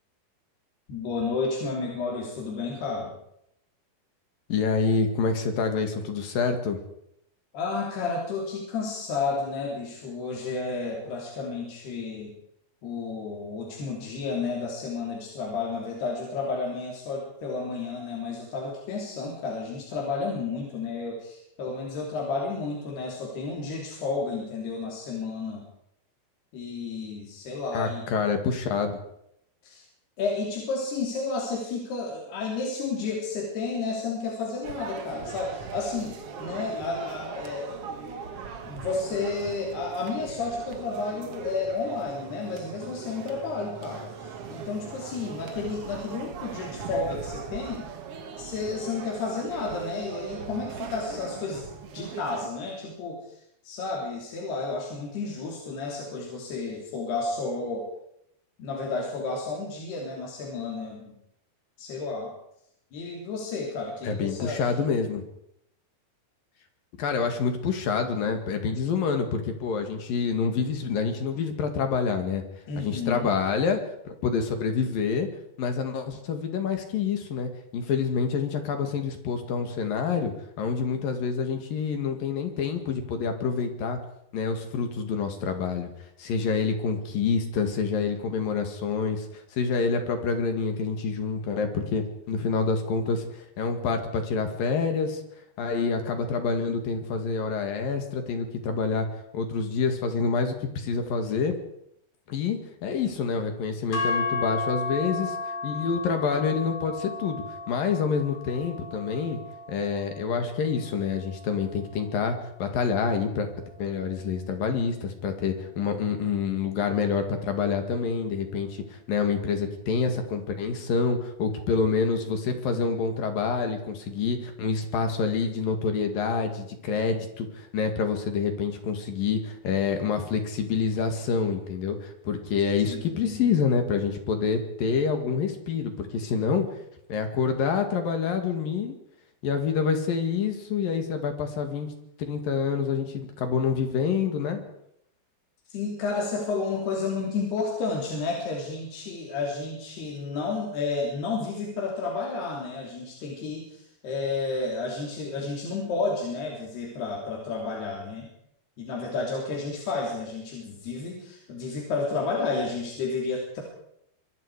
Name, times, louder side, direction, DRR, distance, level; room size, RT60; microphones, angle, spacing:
voice 1, 0.9-3.1 7.5-12.3 12.8-25.7 26.5-28.1 29.6-29.8 30.2-37.8 38.7-47.9 48.4-51.6 51.9-53.3 53.6-57.9 58.6-61.2 61.8-62.3 62.9-64.8 72.7-73.3 132.8-133.5 145.7-158.3 158.8-163.6, left 4 dB, 80° left, -1 dB, 5.4 m, -31 dB
voice 2, 4.5-6.8 27.7-28.9 64.0-65.2 67.0-72.4 72.8-75.3 75.6-80.3 80.6-84.0 84.3-85.9 86.2-89.3 89.5-95.2 95.6-99.1 99.3-101.6 102.3-105.4 105.6-109.4 109.7-113.5 113.8-136.7 137.1-138.9 139.4-141.9 142.2-144.6, left 5 dB, 65° left, 6 dB, 3.6 m, -27 dB
sound 1, 34.6-52.5, right 6 dB, 50° right, 1.9 m, -39 dB
sound 2, 103.9-112.2, left 3 dB, 50° left, 5.8 m, -34 dB
25.0 x 21.5 x 4.9 m, 0.76 s
omnidirectional pair, 4.6 m